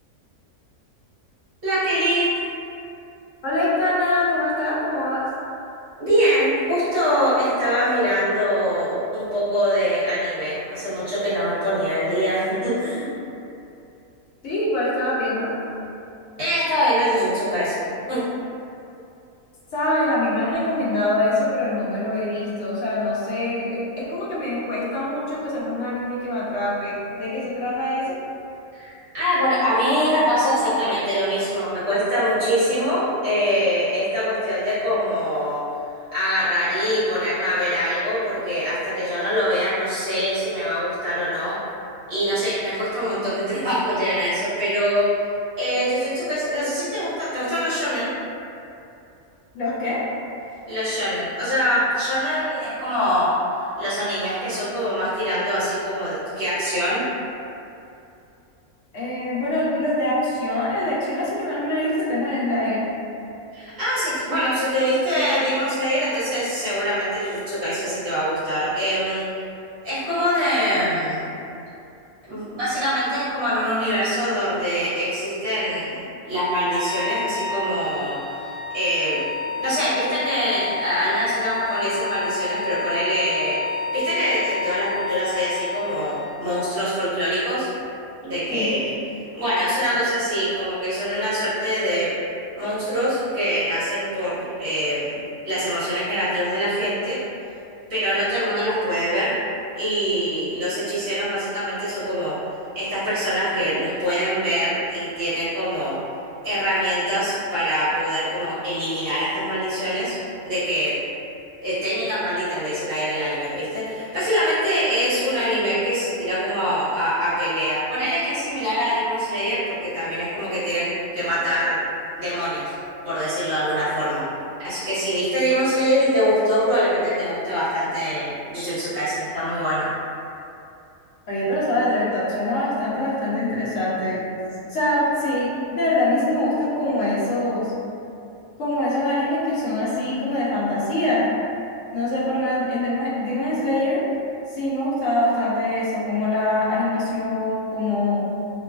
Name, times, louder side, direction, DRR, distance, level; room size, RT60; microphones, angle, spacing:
voice 1, 1.6-2.3 6.0-13.1 16.4-18.2 28.7-35.6 36.1-41.6 42.1-45.1 45.6-48.1 50.7-57.0 63.5-69.2 69.8-71.4 72.3-76.0 76.3-78.2 78.7-79.2 79.6-83.6 83.9-87.7 88.2-88.9 89.4-92.1 92.5-95.2 95.5-97.2 97.9-99.3 99.7-102.3 102.7-106.0 106.4-110.1 110.4-111.0 111.6-121.8 122.2-122.7 123.0-124.2 124.6-129.9, equal, 70° right, -14 dB, 1.5 m, -23 dB
voice 2, 3.4-5.2 14.4-15.5 19.7-28.2 49.5-50.0 58.9-62.8 88.5-88.7 131.3-134.2 134.7-137.7 138.6-141.2 141.9-144.0 144.5-148.2, left 1 dB, 70° left, -7 dB, 1.0 m, -24 dB
sound 1, 76.7-86.6, left 4 dB, 30° left, 1.4 m, -29 dB
3.0 x 2.2 x 2.4 m, 2.7 s
omnidirectional pair, 1.4 m